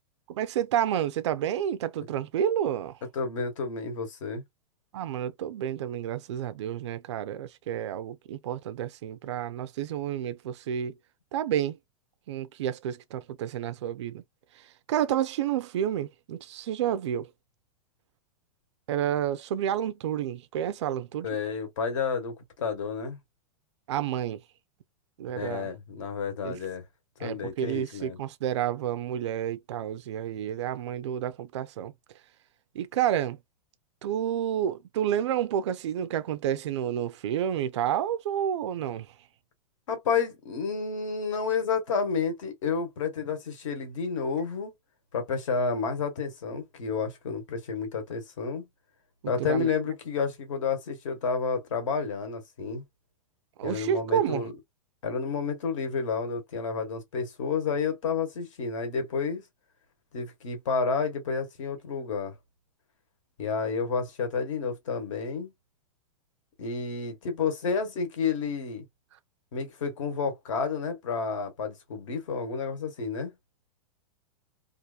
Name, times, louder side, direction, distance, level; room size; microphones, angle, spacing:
voice 1, 0.3-3.0 4.9-10.9 11.3-11.8 12.3-14.2 14.6-17.3 18.9-21.3 23.9-24.4 25.2-25.7 26.4-26.6 27.2-31.9 32.7-33.4 34.0-39.1 49.2-49.7 53.6-54.4, right 10 dB, 50° right, 0.4 m, -30 dB
voice 2, 3.1-4.4 21.2-23.2 25.3-26.8 27.2-28.2 39.9-44.7 45.1-48.7 49.3-52.8 53.6-54.5 55.0-59.4 60.1-62.3 63.4-65.5 66.6-68.8 69.5-73.3, left 5 dB, 55° left, 1.1 m, -30 dB
2.8 x 2.4 x 2.2 m
supercardioid pair, 180°, 20 cm